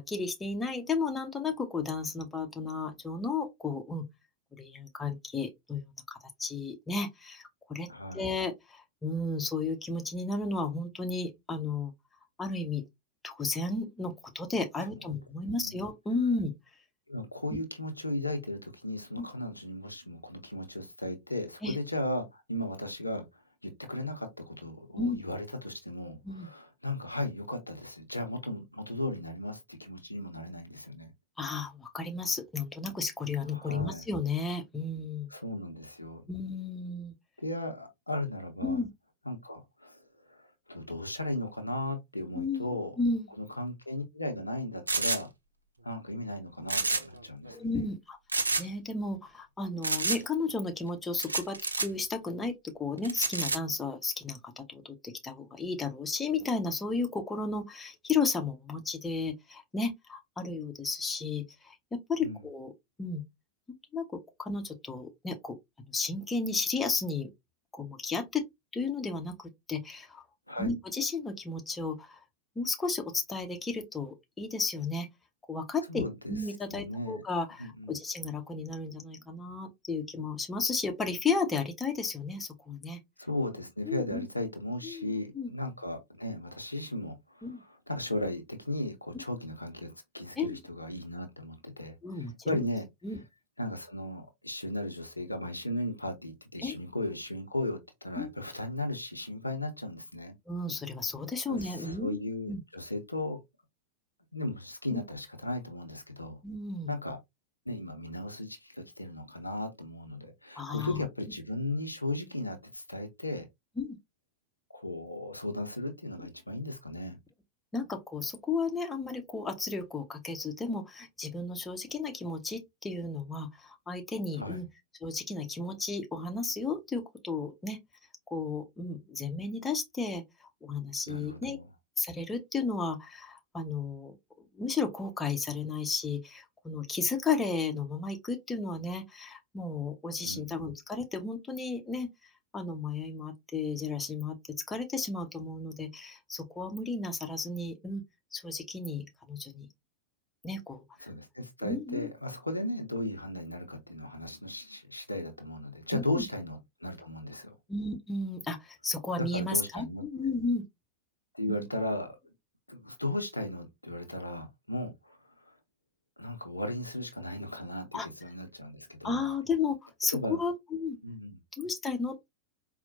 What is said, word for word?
きりしていない、でもなんとなくこうダンスのパートナー上のこう、うん、恋愛関係のような形ね。これっはい。て、うん、そういう気持ちになるのは本当にあの、ある意味当然のことであるとも思いますよ。うん。今こういう気持ちを抱いている時に、そのうん、彼女にもしもこの気持ちを伝えて、そええ、こでじゃあ、今私が言ってくれなかったことうん、を言われたとしても、うん。なんか「はい、良かったです。じゃあ、元元通りになります」っていう気持ちにもなれないんですよね。ああ、わかります。なんとなくしこりは残りますはい。よね。うん。そうなんですよ。うーん。で、ああるならば、うん。なんか、どどうしたらいいのかなっていう思いうん、うと、ん。この関係に未来がないんだったら、なんか意味ないのかなって思っちゃうんですよね。うん、あ、ね、でも、あの、ね、彼女の気持ちを束縛したくないってこうね、好きなダンスは好きな方と踊ってきた方がいいだろうし、みたいなそういう心の広さもお持ちで、ね、あるようですし、やっぱりうん。こう、うん、なんとなくこう彼女とね、こう、あの、真剣にシリアスにこう向き合ってというのではなくって、ね、はい。ご自身の気持ちをもう少しお伝えできるといいですよね。こう分かって、そうでうん、いたすだいた方ね。が、うんうん。ご自身が楽になるんじゃないかなっていう気もしますし、やっぱりフェアでありたいですよね、そこはね。そうですね、フェアであうんうん。りたいと思うし、うんうん。なんかね、私自身も、うん。なんか将来的にこううん。長期の関係をつ築ええ、ける人がいいなって思ってて、やっうん、もちろんです。ぱりね、うん。なんかその一緒になる女性が毎週のようにパーティー行ってて、一え、緒に行こうよ、一緒に行こうよって言ったら、うん。やっぱり負担になるし、心配になっちゃうんですね。うん、それはそうでしょま、うね。うん。そういううん。女性と、でも好きにうん。なったら仕方ないと思うんですけど、うん。なんか、ね、今見直す時期が来てるのかなと思うので、あこういう時はやっぱあ、り自分に正直になって伝えて、うん。こう相談するっていうのが一番いいんですかね。なんかこう、そこはね、あんまりこう圧力をかけず、でも自分の正直な気持ちっていうのは、相手に、うん、はい。正直な気持ちを話すよっていうことをね、こう、うん、前面に出しておなる話ね、ほど。されるっていうのは、あの、むしろ後悔されないし、この気疲れのまま行くっていうのはね、もうご自うん。身多分疲れて本当にね、あの、迷いもあって、ジェラシーもあって疲れてしまうと思うので、そこは無理なさらずに、うん、正直に彼女にね、こそうですね、う、うんうん、伝えて、まあ、そこでね、どういう判断になるかっていうのは話のしし次第だと思うので、じゃあどううん、したいの？ってなると思うんですよ。うんうん、あ、そこはだから見えますか？どうしたいの？っうんうんうん。て言われたら、どうしたいの？って言われたら、もうなんか終わりにするしかないのかなってあ、結論になっちゃうんですけど、ああ、でも、例えば、そこは、うん、うんうん。どうしたいの？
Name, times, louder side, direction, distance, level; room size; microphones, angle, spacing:
voice 1, 0.0-4.0 4.6-7.4 7.7-7.9 8.1-11.9 12.4-12.8 13.2-16.5 17.5-17.6 19.2-19.3 21.6-21.8 25.0-25.2 26.2-26.5 31.4-35.3 36.3-37.1 38.6-38.9 42.3-43.3 47.5-48.2 48.6-52.5 52.8-62.7 63.0-63.2 63.9-65.6 65.9-67.3 67.7-68.4 68.7-70.2 70.6-72.2 72.6-75.1 75.5-83.0 83.9-84.3 84.8-85.1 85.4-85.5 87.4-87.6 90.4-90.6 92.0-92.6 93.0-93.2 96.6-96.7 98.2-98.3 100.5-102.2 102.5-102.6 104.9-105.0 106.4-106.9 110.5-111.1 113.8-114.0 117.7-124.6 125.0-127.8 128.3-130.2 130.6-131.6 132.0-134.2 134.5-142.1 142.5-144.4 144.7-148.0 148.3-149.7 150.4-150.8 151.6-152.1 155.9-156.2 157.7-160.6 161.5-161.6 167.9-168.1 169.0-171.0 171.6-172.3, left 4 dB, 15° left, 0.7 m, -33 dB
voice 2, 7.9-8.2 15.4-15.8 17.1-31.1 33.5-34.1 35.3-36.2 37.4-38.8 39.3-40.0 40.3-43.0 43.4-45.3 45.8-47.9 62.2-62.4 70.5-70.7 75.9-76.4 76.7-77.2 77.6-78.0 83.2-92.9 93.6-100.3 101.5-103.4 104.3-106.4 106.9-107.2 107.7-113.5 114.7-117.2 124.4-124.6 131.1-131.7 140.2-140.6 151.0-157.5 159.2-160.0 161.3-162.2 162.7-165.5 166.2-169.2 170.1-170.4 171.0-171.4, left 1 dB, 85° left, 0.6 m, -36 dB
sound 1, 44.9-45.2 46.7-47.2 47.4-47.5 48.3-48.6 49.8-50.2 51.2-51.9 53.0-53.6, right 3 dB, 80° right, 0.4 m, -29 dB
4.2 x 2.1 x 2.7 m
figure-of-eight pair, 90°, 0 cm